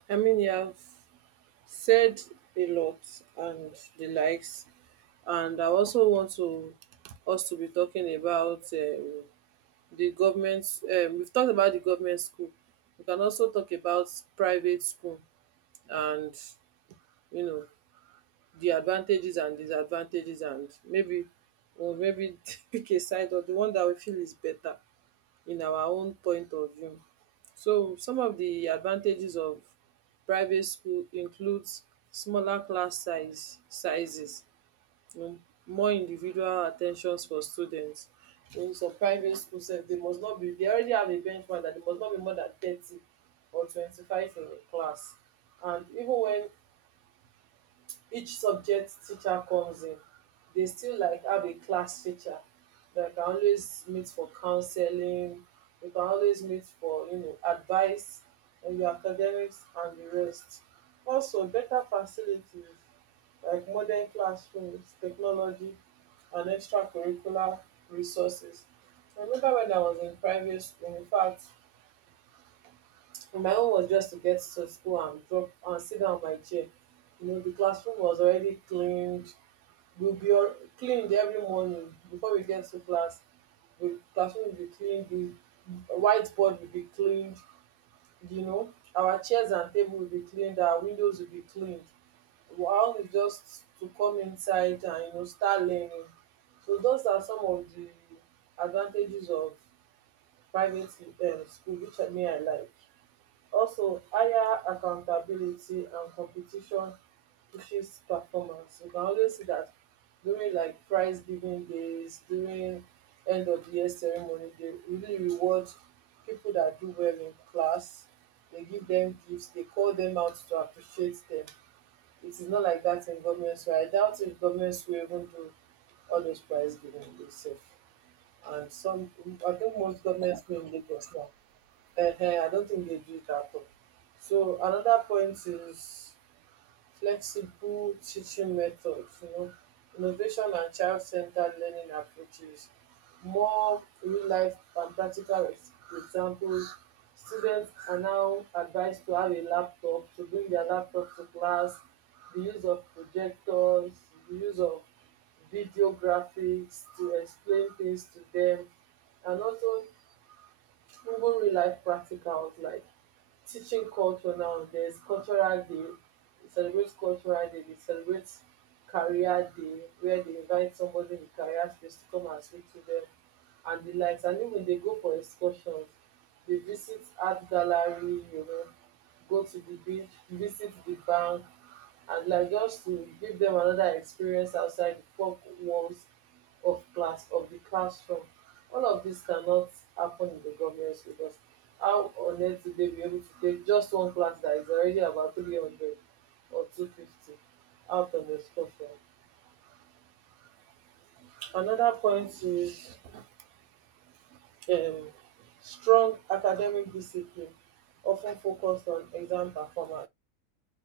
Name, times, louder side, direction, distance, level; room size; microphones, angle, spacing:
voice 1, 0.1-0.7 1.7-2.3 2.6-4.6 5.3-6.7 7.0-9.2 9.9-12.5 13.1-15.2 15.9-16.5 17.3-17.7 18.5-21.3 21.8-24.8 25.5-27.0 27.6-29.6 30.3-31.8 32.1-34.4 35.1-35.4 35.7-38.0 38.5-43.0 43.5-45.1 45.6-46.5 48.1-50.0 50.5-52.4 53.0-55.4 55.8-58.0 58.6-60.4 61.1-62.7 63.4-65.8 66.3-67.6 67.9-68.6 69.2-71.4 73.1-76.7 77.2-79.3 80.0-83.2 83.8-85.3 85.7-87.5 88.2-91.8 92.5-96.1 96.7-98.2 98.6-99.6 100.5-102.7 103.5-107.0 107.5-109.7 110.2-112.8 113.3-115.8 116.3-117.9 118.5-121.5 122.2-125.5 126.1-127.6 128.4-131.3 132.0-133.7 134.3-136.1 137.0-139.6 139.9-142.7 143.2-146.8 147.2-151.8 152.2-153.9 154.3-154.8 155.5-156.7 156.9-158.7 159.2-159.9 160.9-162.8 163.5-166.0 166.6-168.2 168.9-173.1 173.6-175.9 176.5-178.7 179.3-186.0 186.6-188.3 188.7-189.7 190.0-191.3 191.8-196.0 196.5-197.4 197.9-199.0 201.3-203.2 204.7-205.1 205.6-207.5 208.0-210.1, right 12 dB, 70° right, 1.0 m, -30 dB
3.0 x 2.2 x 4.2 m
omnidirectional pair, 1.7 m